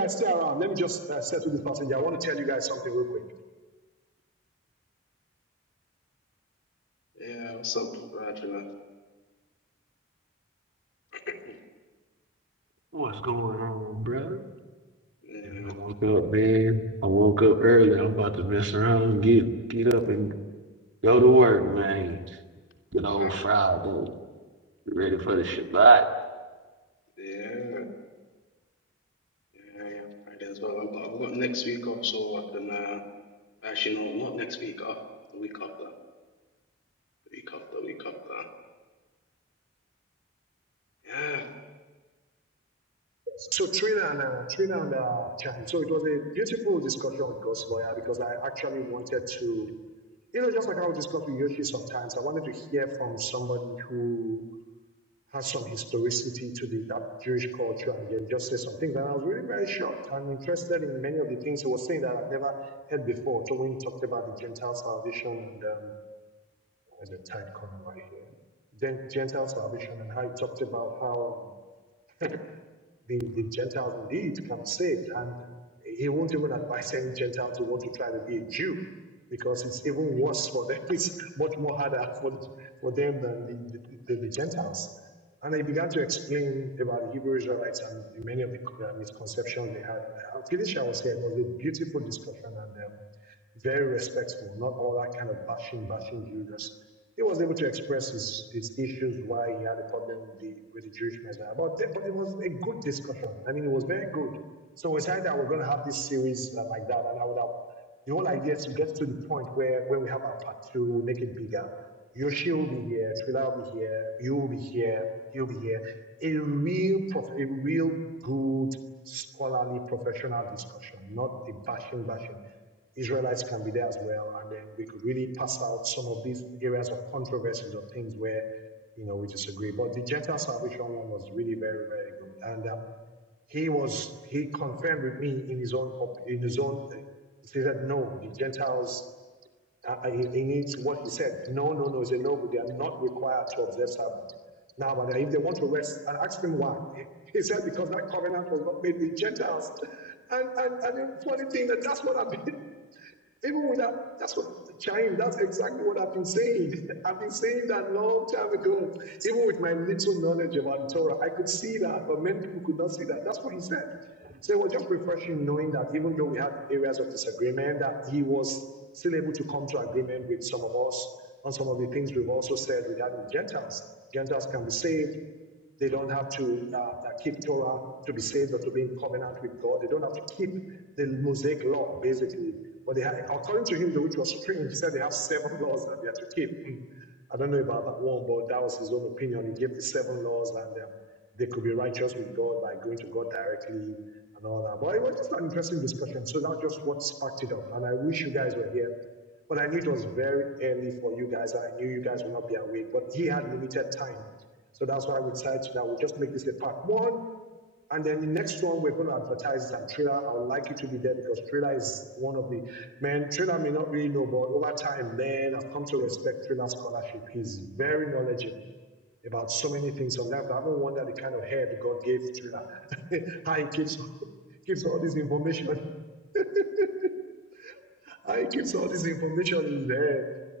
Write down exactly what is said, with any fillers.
guys stay around. Let me just uh, settle this passenger. I want to tell you guys something real quick. Yeah, what's up, Roger? What's going on, brother? Man, I woke up, man. I woke up early. I'm about to mess around and get get up and go to work, man. Good old Friday. Get ready for the Shabbat. Yeah. Yeah, yeah. Friday as well. I've got, I've got next week off, so I can, uh, actually, no, not next week off. The week after. The week after, the week after. Yeah. So Trina and uh, Trina and uh, Chani. So it was a beautiful discussion with God's lawyer because I actually wanted to, you know, just like I would discuss with Yoshi sometimes, I wanted to hear from somebody who has some historicity to the that Jewish culture and then just say some things. And I was really very shocked. I'm interested in many of the things he was saying that I've never heard before. So when he talked about the Gentile salvation and um, there's a tide coming right here. Then Gentile salvation and how he talked about how the, the Gentiles indeed can be saved. And he won't even advise any Gentile to want to try to be a Jew because it's even worse for them. It's much more harder for, for them than the, the, the, the Gentiles. And I began to explain about the Hebrew Israelites and many of the uh, misconceptions they had. Felicia was here. It was a beautiful discussion and um, very respectful, not all that kind of bashing, bashing Judas. He was able to express his, his issues, why he had a problem with the, with the Jewish Messiah. But, but it was a good discussion. I mean, it was very good. So we decided that we're going to have this series uh, like that. And I would have, the whole idea is to get to the point where when we have our part two, we'll make it bigger. Yoshi will be here, Trila will be here, you will be here, you'll be here. A real, prof- a real good, scholarly, professional discussion, not a bashing, bashing. Israelites can be there as well, and then we could really pass out some of these areas of controversies of things where, you know, we disagree. But the Gentile salvation one was really very, very good, and um, he was he confirmed with me in his own in his own thing. He said no, the Gentiles. Uh, he, he needs what he said. No, no, no. He said no, but they are not required to observe Sabbath. Now, but if they want to rest, and asked him why, he said because that covenant was not made with Gentiles. And and and the funny thing that that's what I've been. Even with that, that's what Chaim, that's exactly what I've been saying. I've been saying that long time ago. Even with my little knowledge about Torah, I could see that, but many people could not see that. That's what he said. So it was just refreshing knowing that even though we had areas of disagreement, that he was still able to come to agreement with some of us on some of the things we've also said regarding Gentiles. Gentiles can be saved. They don't have to uh, keep Torah to be saved or to be in covenant with God. They don't have to keep the Mosaic law, basically. But they have, according to him, which was strange, he said they have seven laws that they have to keep. I don't know about that one, but that was his own opinion. He gave the seven laws, and um, they could be righteous with God by going to God directly and all that. But it was just an interesting discussion. So that's just what sparked it up. And I wish you guys were here. But I knew it was very early for you guys. I knew you guys would not be awake. But he had limited time. So that's why we decided that we'll just make this a part one. And then the next one, we're going to advertise that Trailer. I would like you to be there because Trailer is one of the men. Trailer may not really know, but over time, then I've come to respect Trailer's scholarship. He's very knowledgeable about so many things on that. I haven't wondered the kind of head God gave Trailer. How he keeps, keeps all this information. How he keeps all this information in his head.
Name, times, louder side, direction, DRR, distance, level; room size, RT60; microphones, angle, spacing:
voice 1, 0.0-3.2 43.3-49.7 50.3-54.4 55.3-62.5 62.9-65.9 66.9-68.2 68.8-71.5 72.2-72.4 73.1-75.4 75.8-78.8 79.3-84.9 85.4-88.5 88.8-93.0 93.6-96.7 97.2-104.3 104.8-107.5 108.1-111.7 112.1-115.1 115.3-118.7 119.1-122.4 123.0-128.4 129.0-132.9 133.5-137.0 137.5-139.0 139.8-144.2 144.8-147.1 147.3-152.4 153.0-153.1 153.4-153.9 154.2-163.9 164.2-168.6 168.9-171.1 171.4-173.8 174.1-175.1 175.8-180.5 181.0-182.6 182.9-186.8 187.3-191.0 191.3-194.0 194.4-198.9 199.5-204.2 204.8-207.2 207.9-218.5 219.2-224.1 224.7-225.8 226.3-227.1 227.6-227.8 228.1-230.2, right 1 dB, 50° right, 4 dB, 2.6 m, -30 dB
voice 2, 7.2-8.6 11.3-11.5 15.3-15.7 23.2-23.4 27.2-27.9 29.6-33.0 33.6-35.0 35.3-35.9 37.3-38.5 41.0-41.5, left 3 dB, 90° left, 4 dB, 3.4 m, -34 dB
voice 3, 12.9-14.4 15.6-20.3 21.0-22.2 22.9-24.1 24.9-26.1, right 2 dB, 90° right, 5 dB, 2.2 m, -22 dB
26.5 x 21.5 x 9.9 m, 1.3 s
head